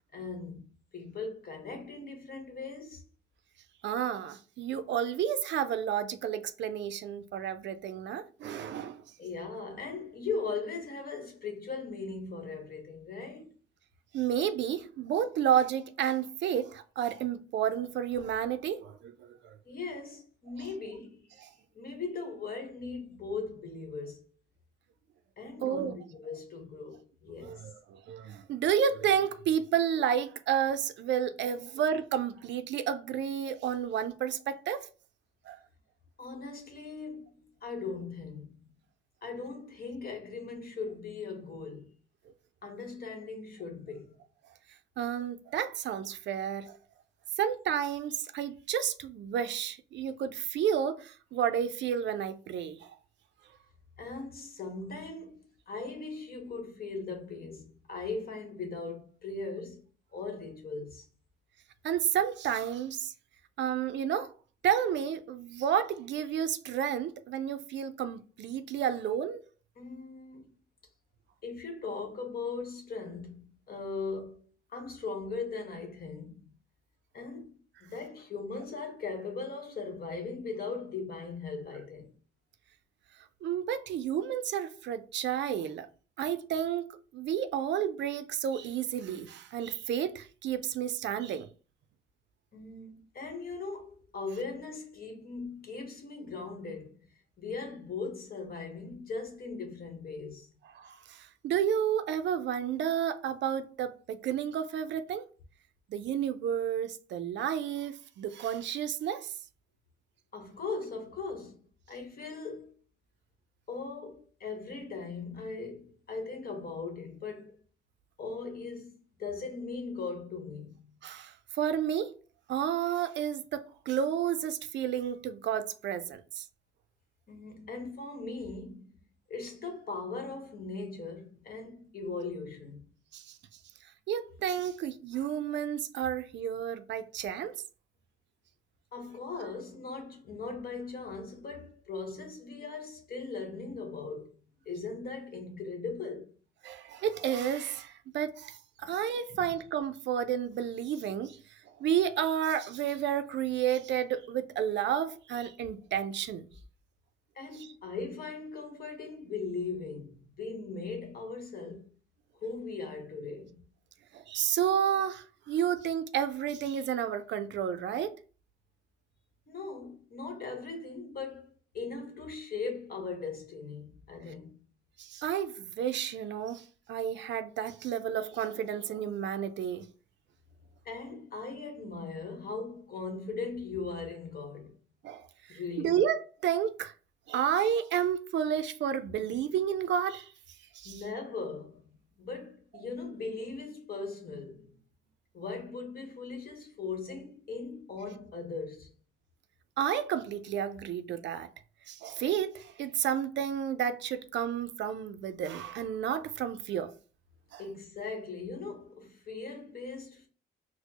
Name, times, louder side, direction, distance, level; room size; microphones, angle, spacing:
voice 1, 0.1-0.6 0.9-3.0 9.2-13.5 19.7-21.3 21.7-24.2 25.4-27.7 36.2-38.6 39.2-42.0 42.6-44.1 54.0-55.4 55.7-59.9 60.1-61.0 69.8-70.4 71.4-76.5 77.1-77.5 77.8-82.1 92.5-97.1 97.4-100.5 110.3-111.6 111.9-112.7 113.7-117.6 118.2-120.9 127.3-129.0 129.3-132.9 138.9-144.3 144.6-146.3 148.8-148.9 149.3-149.5 157.3-161.9 162.4-163.6 169.5-174.6 180.8-184.8 185.5-186.0 190.8-191.8 192.2-194.8 195.3-198.9 207.6-210.3, left 4 dB, 50° left, 1.1 m, -39 dB
voice 2, 3.8-9.0 14.1-19.6 21.4-21.5 25.6-26.0 27.4-34.9 35.5-35.6 45.0-46.8 47.4-52.9 61.8-63.1 63.6-64.3 64.6-69.4 83.4-85.9 86.2-91.5 100.8-105.2 105.9-109.3 121.0-122.2 122.5-126.5 133.1-133.4 134.1-137.5 146.6-151.4 151.8-156.5 157.5-157.7 164.1-168.1 175.0-179.9 185.0-186.9 187.3-190.3 190.7-191.0 199.8-201.5 201.9-206.9 207.5-207.6, right 9 dB, 65° right, 0.4 m, -31 dB
4.3 x 2.0 x 2.8 m
cardioid pair, 90°, 20 cm